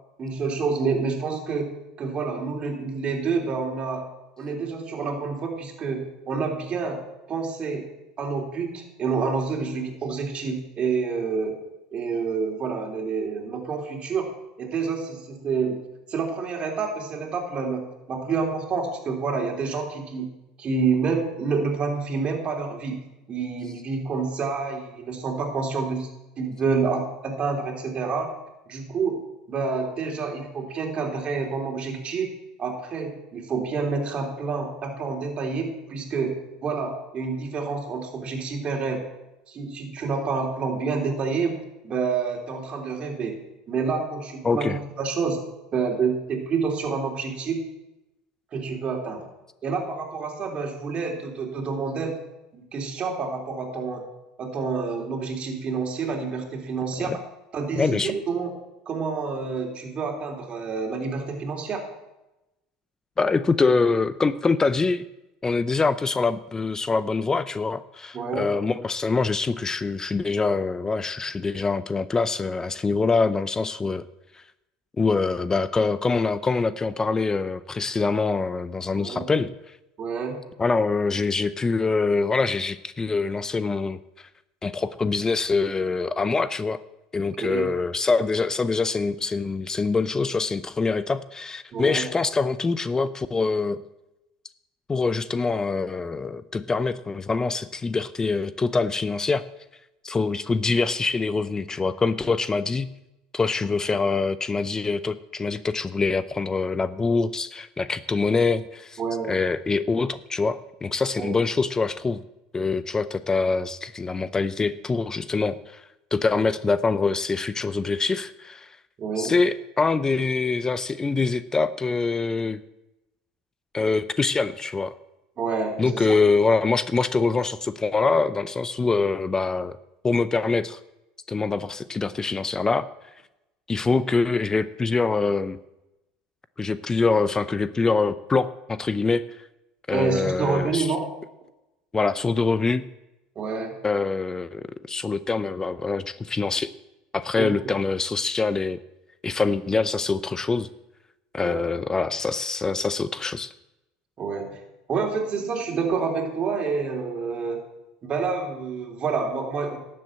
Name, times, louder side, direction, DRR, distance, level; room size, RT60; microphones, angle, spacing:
voice 1, 0.2-1.7 2.0-4.1 4.4-7.0 7.3-7.9 8.2-11.6 11.9-14.3 14.6-15.8 16.1-20.3 20.6-23.0 23.3-26.1 26.4-28.3 28.7-29.2 29.5-32.3 32.6-39.1 39.5-41.6 41.8-43.4 43.7-45.4 45.7-47.6 48.5-49.3 49.6-52.2 52.5-54.0 54.4-57.1 57.5-58.5 58.8-61.8 68.1-68.5 78.9-79.3 80.0-80.4 87.4-87.7 91.7-92.0 109.0-109.4 111.2-111.3 119.0-119.3 125.4-126.2 139.9-141.0 143.3-143.8 147.4-147.7 151.3-151.6 154.2-154.6 154.9-157.6 158.0-159.8, right 5 dB, 40° right, 1 dB, 3.3 m, -28 dB
voice 2, 44.4-44.8 57.0-57.2 57.8-58.1 63.2-65.0 65.4-74.0 74.3-74.4 75.0-79.5 80.6-84.0 84.6-86.8 87.1-93.8 94.9-99.4 100.0-102.9 103.3-109.0 109.3-112.2 112.5-118.8 119.2-122.6 123.7-124.9 125.8-129.8 130.0-130.8 131.3-132.9 133.7-135.6 136.6-139.2 139.9-140.9 141.9-142.8 143.8-146.7 147.1-148.8 149.2-150.7 151.3-153.5, left 4 dB, 20° left, 14 dB, 0.5 m, -24 dB
12.0 x 7.8 x 7.6 m, 0.95 s
supercardioid pair, 95°, 3 cm